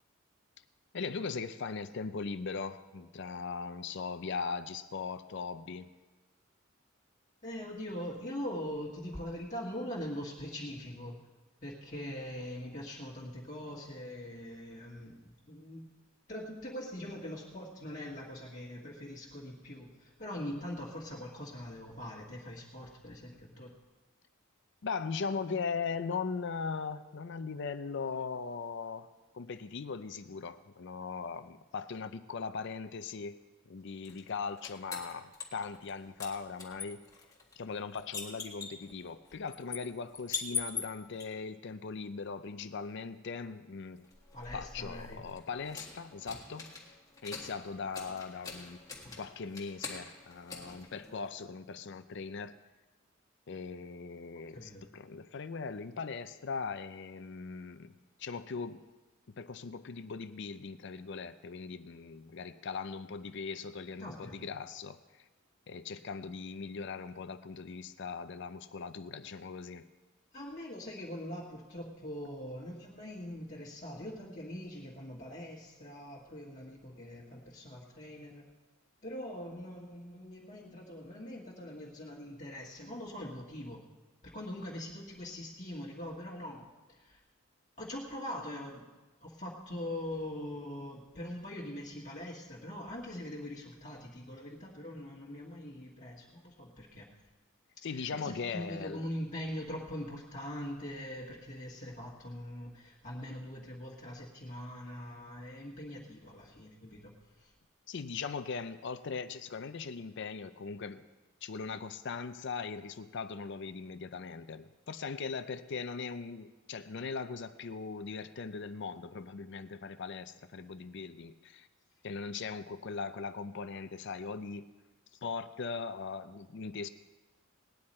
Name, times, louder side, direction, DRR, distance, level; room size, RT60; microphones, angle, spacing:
voice 1, 0.9-5.9 24.8-29.1 29.3-33.4 33.7-37.0 37.6-44.1 44.5-46.7 47.2-48.8 49.2-52.6 53.5-57.9 58.2-58.8 59.3-65.3 65.7-69.9 97.8-99.1 107.9-111.0 111.4-121.7 122.0-124.7 125.2-126.9, left 5 dB, 55° left, 11 dB, 0.5 m, -39 dB
voice 2, 7.4-11.2 11.6-15.9 16.3-23.7 44.3-45.2 54.5-54.8 64.0-64.4 70.3-78.4 79.0-83.8 84.2-87.2 87.8-88.9 89.2-97.1 97.9-107.1 107.4-107.5, left 1 dB, 35° left, -5 dB, 1.6 m, -42 dB
sound 1, 34.0-35.9 36.2-41.2 44.0-51.5, left 5 dB, 15° left, 1.6 m, -43 dB
18.5 x 9.8 x 4.3 m, 1.2 s
head